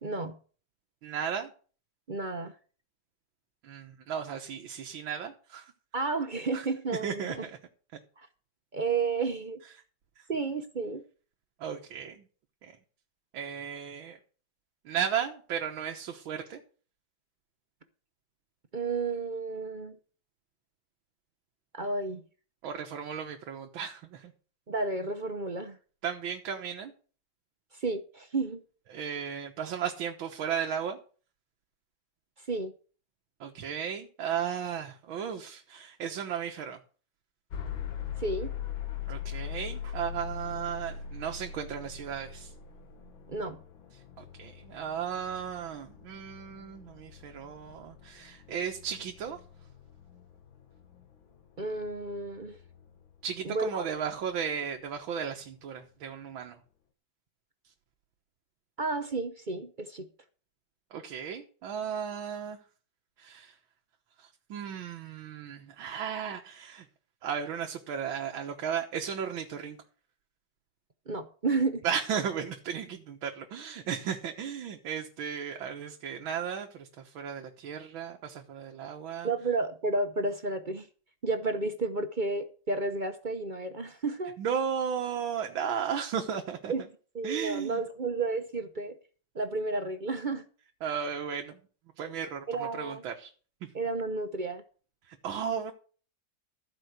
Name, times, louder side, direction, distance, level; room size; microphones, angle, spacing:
voice 1, 0.0-0.4 2.1-2.5 5.9-7.5 8.2-8.3 8.7-9.6 10.3-11.0 18.7-20.0 21.7-22.2 24.7-25.8 27.7-28.6 32.5-32.7 38.2-38.5 43.3-43.6 51.6-52.6 53.4-53.9 58.8-60.1 71.1-71.8 79.2-80.9 81.2-84.4 86.7-86.8 87.1-89.0 89.3-90.5 92.5-93.0 93.7-94.6, right 3 dB, 45° right, 0.6 m, -32 dB
voice 2, 1.0-1.5 3.6-5.7 6.5-6.6 7.0-7.6 10.2-10.3 11.6-12.2 12.6-12.7 13.3-14.2 14.9-16.6 22.6-24.3 26.0-26.9 28.9-31.0 33.4-36.8 39.1-42.5 44.2-49.4 53.2-56.6 60.9-62.6 63.2-63.6 64.2-66.9 67.2-69.8 71.8-79.3 84.4-86.7 87.2-87.8 90.8-91.6 92.0-93.3 93.6-93.7 95.1-95.7, right 7 dB, 90° right, 2.0 m, -35 dB
sound 1, 37.5-53.4, left 8 dB, 90° left, 2.2 m, -42 dB
15.0 x 5.1 x 8.0 m
omnidirectional pair, 2.1 m